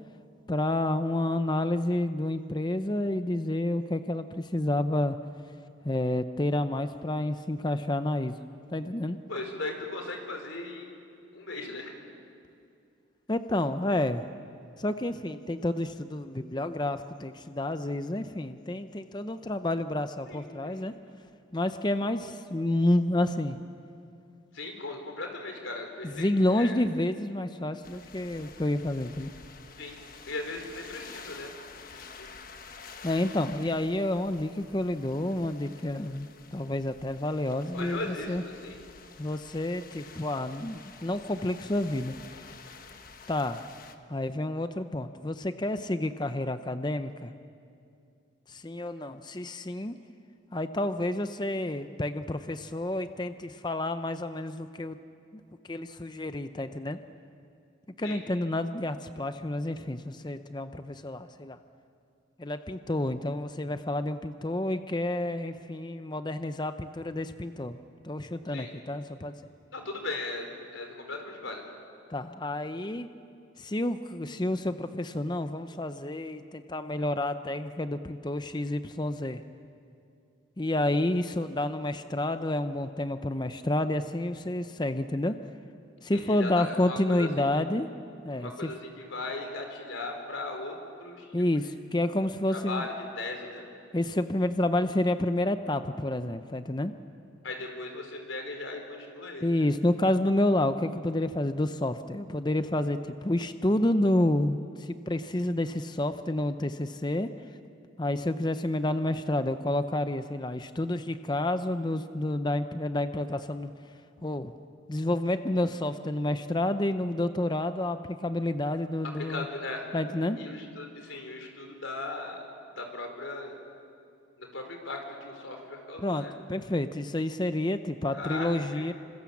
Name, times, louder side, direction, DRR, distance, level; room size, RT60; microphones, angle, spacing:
voice 1, 0.5-5.2 5.8-8.3 8.7-9.2 13.3-14.2 14.8-20.9 21.5-23.6 26.2-29.3 33.0-38.4 39.2-42.1 43.3-43.6 44.1-47.3 48.5-50.0 50.5-55.0 55.7-57.0 58.0-61.6 62.4-67.8 68.0-69.3 72.1-73.1 73.6-79.4 80.6-85.4 86.0-87.9 88.2-88.7 91.3-92.9 93.9-96.9 99.4-107.3 108.0-113.7 114.2-114.5 114.9-119.4 119.9-120.4 126.0-128.9, left 1 dB, 20° left, 10 dB, 0.6 m, -29 dB
voice 2, 9.3-11.0 11.3-12.0 20.3-20.8 24.5-26.8 29.8-29.9 30.3-31.5 31.9-32.3 37.7-38.8 58.0-58.2 68.5-68.7 69.7-71.6 86.1-87.6 88.3-91.3 91.6-91.7 92.5-93.7 97.4-99.6 119.1-119.9 120.4-122.4 122.7-123.5 124.4-126.3 128.1-128.9, left 2 dB, 90° left, 3 dB, 4.6 m, -38 dB
sound 1, 27.8-43.9, left 5 dB, 45° left, 1.3 m, -49 dB
28.0 x 25.5 x 7.2 m, 2.5 s
head